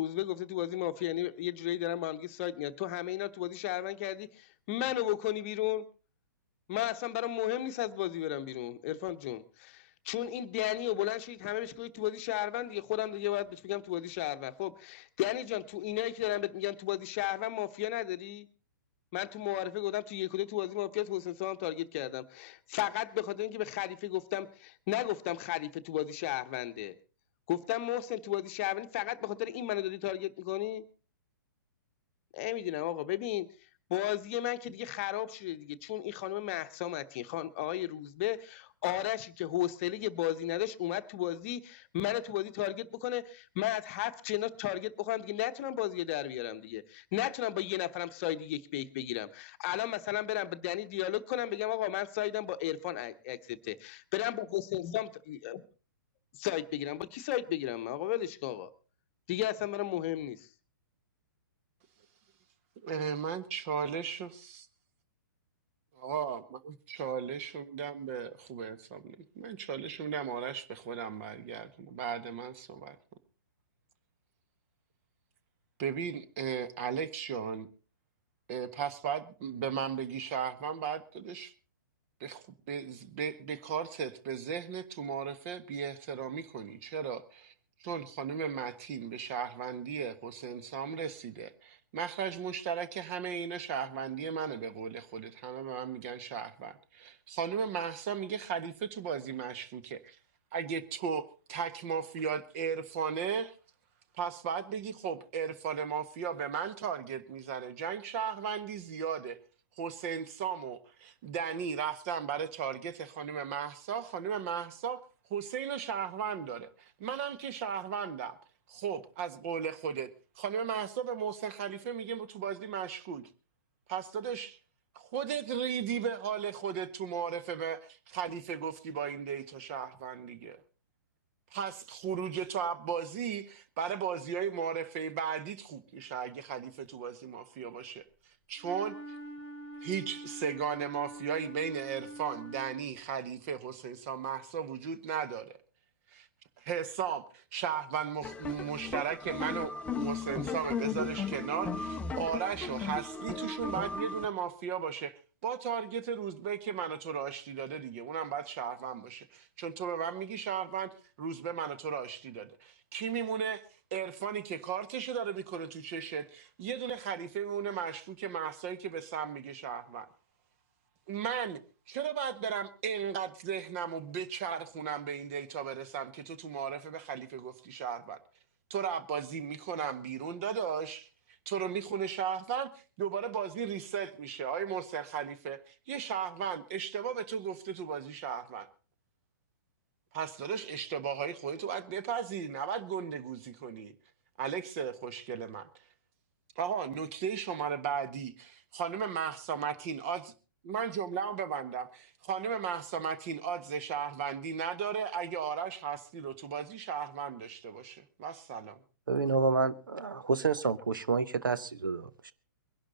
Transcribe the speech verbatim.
روزبه گفته تو بازی مافیا، یعنی یه جوری دارن با هم دیگه سایت میاد. تو همه اینا تو بازی شهروند کردی، منو بکنی بیرون. من اصلا برام مهم نیست از بازی برم بیرون عرفان جون، چون این دنی رو بلند شدید همه بهش گفتید تو بازی شهروند دیگه، خودم دیگه باید بهش بگم تو بازی شهروند. خب دنی جان تو اینایی که دارن بهت میگن تو بازی شهروند مافیا نداری؟ من تو معارفه گفتم تو یک و دو تو بازی مافیا، تو حسین سام تارگت کردم فقط به خاطر اینکه به خلیفه گفتم، نگفتم خلیفه تو بازی شهرونده، گفتم محسن تو بازی شهروندی، فقط به خاطر این منو دادی تارگت میکنی؟ نمیدونم آقا. ببین بازی من که دیگه خراب شده دیگه، چون این خانم مهسا متین، خان آقای روزبه، آرشی که حوصله بازی نداشت اومد تو بازی منو تو بازی تارگت بکنه، من از هفت جنا تارگت بخورم دیگه، نتونم بازی در بیارم دیگه، نتونم با یه نفرم ساید یک به یک بگیرم. الان مثلا برم با دنی دیالوگ کنم بگم آقا من سایدم با عرفان اکسپته، برم با حسین سام ساید بگیرم، با کی ساید بگیرم من؟ آقا ولش کن آقا دیگه، اصلا برام مهم نیست. اه، من چالش رو آقا من چالش رو میدم به خوب حساب نمی من چالش رو میدم آرش به خودم برگردونه بعد من صحبت کنم. ببین اه، الکس جان، اه، پس باید به من بگی شهروند، بعد دادش به, خو- به, به, به کارتت به ذهن تو معرفه بی احترامی کنی. چرا؟ چون خانم متین به شهروندی حسین سام رسیده، مخرج مشترک همه اینا شهروندی منه، به قول خودت همه به من میگن شهروند. خانم مهسا میگه خلیفه تو بازی مشکوکه. اگه تو تک مافیات عرفانه، پس باید بگی خب عرفان مافیا به من تارگت میزنه، جنگ شهروندی زیاده، حسین سام و دنی رفتن برای تارگت خانم مهسا، خانم مهسا حسین و شهروند داره، منم که شهروندم. خب از قول خودت خانم مهسا به محسن خلیفه میگه تو بازی مشکوک، پس دادش خودت ریدی به حال خودت، تو معارفه به خلیفه گفتی با این دیتا شهروند دیگه. پس خروج تو از بازی برای بازی های معارفه بعدیت خوب میشه اگه خلیفه تو بازی مافیا باشه، چون هیچ سگان مافیایی بین عرفان، دنی، خلیفه، حسین سام، مهسا وجود نداره. حسام شهروند مخ... مشترک من و حسین سام بذارش کنار، آرش و هستی توشون باید یه دونه مافیا باشه با تارگت روزبه که منو تو رو آشتی داده دیگه، اونم باید شهروند باشه، چون تو به من میگی شهروند، روزبه منو تو رو آشتی داده. کی میمونه؟ عرفانی که کارتشو داره میکنه تو چشت، یه دونه خلیفه میمونه مشکوک، مهسایی که به سم میگه شهروند. من چرا باید برم انقدر ذهنم و بچرخونم به این دیتا برسم که تو تو معارفه به خلیفه گفتی شهروند؟ تو رو بازی میکنم بیرون داداش، تو رو میخونه شهروند، دوباره بازی ریست میشه. آی محسن خلیفه یه شهروند اشتباه به تو گفته تو بازی شهروند، پس داداش اشتباه های خودتو باید بپذیری، نباید گندگوزی کنی. الکس خوشگل من. آقا نکته شماره بعدی، خانم مهسا متین آدز، من جمله رو ببندم، خانم مهسا متین آدز شهروندی نداره اگه آرش هستی رو تو بازی شهروند داشته باشه. و سلام. ببین آقا من حسین سام پشمایی که دستی داده باشه،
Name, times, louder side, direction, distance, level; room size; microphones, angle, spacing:
voice 1, 0.0-5.9 6.7-18.5 19.1-27.0 27.5-30.8 32.3-33.5 33.9-55.6 56.4-58.7 59.3-60.5, left 13 dB, 40° left, 0.9 m, -34 dB
voice 2, 62.8-64.7 66.0-73.0 75.8-77.7 78.5-81.5 82.2-87.5 87.8-100.2 100.5-103.5 104.2-109.4 109.8-115.0 115.3-118.4 118.7-120.1 120.4-123.2 123.9-124.6 124.9-130.6 131.5-138.0 138.5-138.9 139.8-145.6 146.1-146.3 146.6-160.9 161.2-163.6 163.9-170.1 171.1-171.6 171.9-178.2 178.7-181.1 181.4-188.7 190.1-193.9 194.4-195.7 196.6-200.2 200.6-208.8, right 7 dB, 40° right, 1.4 m, -36 dB
Wind instrument woodwind instrument, 138.6-143.1, right 1 dB, 20° right, 4.4 m, -45 dB
sound 1, 148.2-154.3, left 5 dB, 10° left, 0.7 m, -36 dB
voice 3, 209.1-212.3, right 4 dB, 75° right, 0.9 m, -29 dB
22.0 x 11.5 x 4.0 m
figure-of-eight pair, 120°, 11 cm